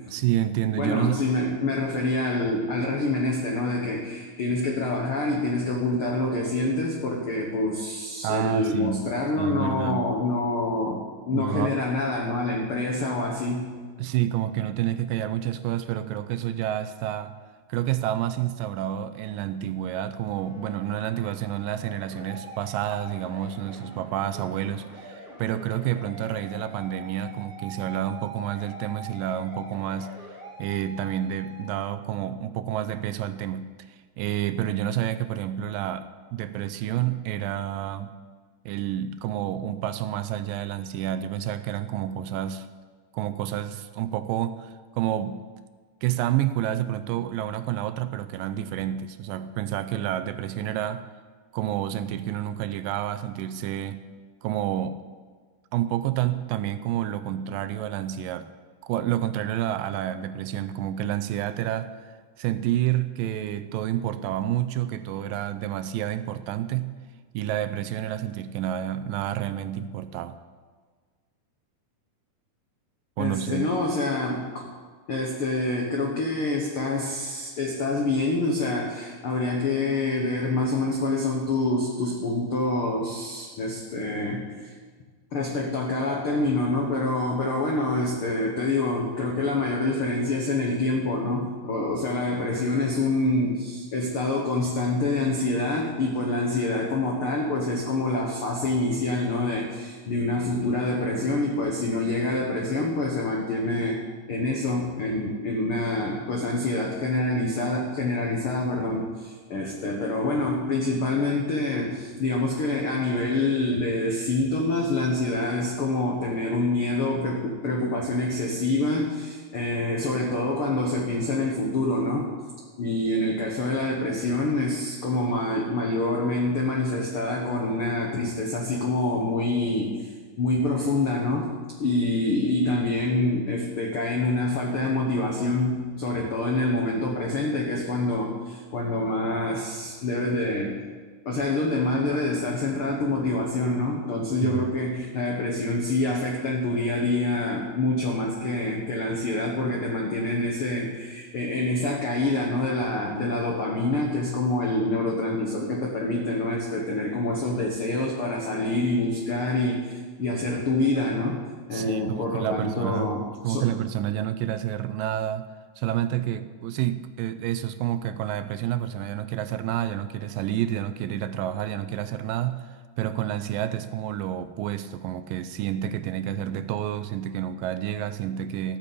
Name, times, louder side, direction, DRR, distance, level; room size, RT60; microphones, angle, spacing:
voice 1, 0.1-1.2 8.2-9.1 9.4-10.1 11.3-11.8 14.0-17.3 17.7-30.1 30.6-38.1 38.7-42.7 43.1-45.4 46.0-51.1 51.5-54.0 54.4-55.0 55.7-58.5 58.8-61.9 62.4-66.9 67.3-70.4 73.2-73.7 144.4-144.7 161.7-163.2 163.4-165.5 165.8-178.8, right 12 dB, 85° right, 10 dB, 2.0 m, -29 dB
voice 2, 0.8-13.7 73.2-74.6 75.1-84.8 85.3-104.0 104.3-122.3 122.8-131.5 131.8-140.8 141.2-161.4 161.7-163.7, left 2 dB, 70° left, 0 dB, 1.3 m, -26 dB
sound 1, 20.3-31.6, right 1 dB, 15° right, 2.1 m, -44 dB
13.5 x 6.8 x 8.5 m, 1.5 s
omnidirectional pair, 4.4 m